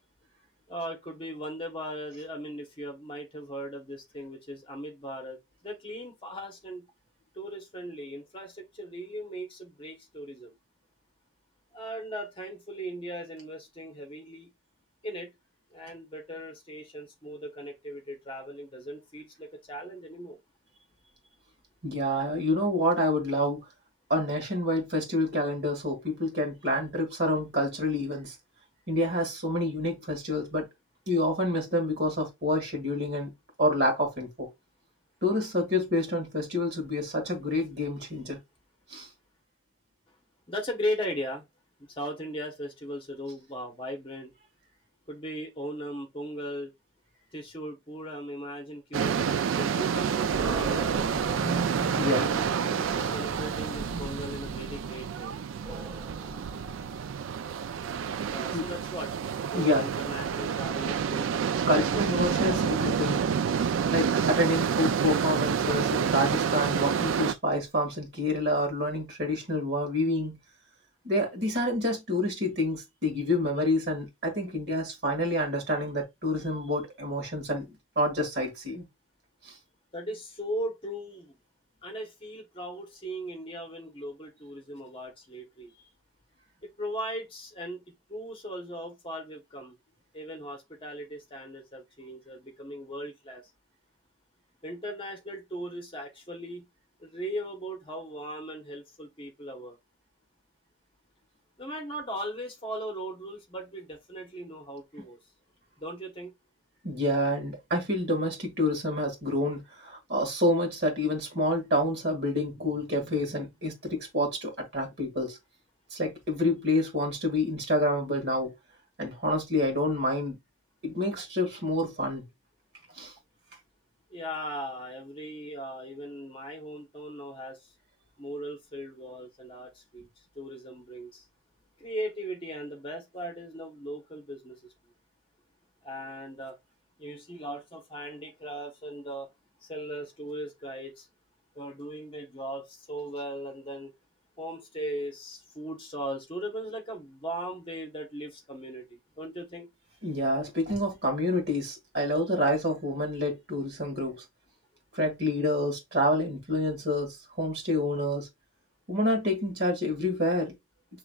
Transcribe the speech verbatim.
Uh, it could be Vande Bharat. I mean, if you have, might have heard of this thing, which is Amit Bharat. The clean, fast, and tourist-friendly infrastructure really makes or breaks tourism. And uh, thankfully, India is investing heavily in it. And better stations, smoother connectivity, traveling doesn't feel like a challenge anymore. Yeah, you know what? I would love a nationwide festival calendar so people can plan trips around cultural events. India has so many unique festivals, but we often miss them because of poor scheduling and or lack of info. Tourist circuits based on festivals would be a, such a great game changer. That's a great idea. South India's festivals are so uh, vibrant. Could be Onam, Pongal, Trishul, Puram. Imagine curiosity everyone would enjoy it. Yeah. Celebrating this Pongal in a very great way. Uh, so that's what Yeah, international travel is good. cultural immersion is significant. Like attending food performances in Rajasthan, walking through spice farms in Kerala, or learning traditional wa- weaving. They, these aren't just touristy things, they give you memories, and I think India is finally understanding that tourism about emotions and not just sightseeing. That is so true. And I feel proud seeing India win global tourism awards lately. It provides and it proves also how far we've come. Even hospitality standards have changed, are becoming world class. International tourists actually rave about how warm and helpful people are. We might not always follow road rules, but we definitely know how to host. Don't you think? Yeah, and I feel domestic tourism has grown uh, so much that even small towns are building cool cafes and aesthetic spots to attract people. It's like every place wants to be Instagrammable now, and honestly, I don't mind. It makes trips more fun. Yeah, every uh, even my hometown now has mural-filled walls and art streets. Tourism brings creativity, and the best part is now local businesses too. And uh, you see lots of handicrafts and uh, sellers, tourist guides who are doing their jobs so well, and then homestays, food stalls. Tourism is like a warm wave that lifts community. Don't you think? Yeah, speaking of communities, I love the rise of women led tourism groups. Trek leaders, travel influencers, homestay owners. Women are taking charge everywhere.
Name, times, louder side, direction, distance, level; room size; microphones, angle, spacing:
voice 1, 0.7-6.8 7.3-10.5 11.7-14.5 15.0-15.3 15.7-20.4 40.5-41.5 41.8-44.3 45.1-46.7 47.3-51.1 52.1-55.3 58.2-59.1 59.5-61.3 61.7-62.4 79.9-81.4 81.8-85.9 86.8-89.8 90.1-93.4 94.6-96.6 97.0-99.8 101.6-105.2 105.8-106.3 124.1-127.7 128.2-131.3 131.8-134.7 135.8-136.6 137.0-139.3 139.6-141.1 141.5-143.9 144.4-149.7, equal, 25° left, 1.0 m, -38 dB
voice 2, 21.8-23.6 24.1-28.4 28.9-30.7 31.1-33.3 33.6-34.5 35.2-38.4 38.9-39.1 52.0-52.3 58.5-58.7 59.5-59.9 61.7-63.2 63.9-70.3 71.0-77.7 78.0-78.9 79.4-79.5 106.8-115.4 115.9-118.5 119.0-120.4 120.8-122.2 123.0-123.1 150.0-154.2 154.9-158.3 158.9-160.5, left 1 dB, 55° right, 1.7 m, -28 dB
sound 1, 48.9-67.3, right 7 dB, 85° right, 0.3 m, -29 dB
Animal, 50.2-57.4, right 2 dB, 15° right, 1.1 m, -38 dB
6.8 x 3.1 x 2.3 m
head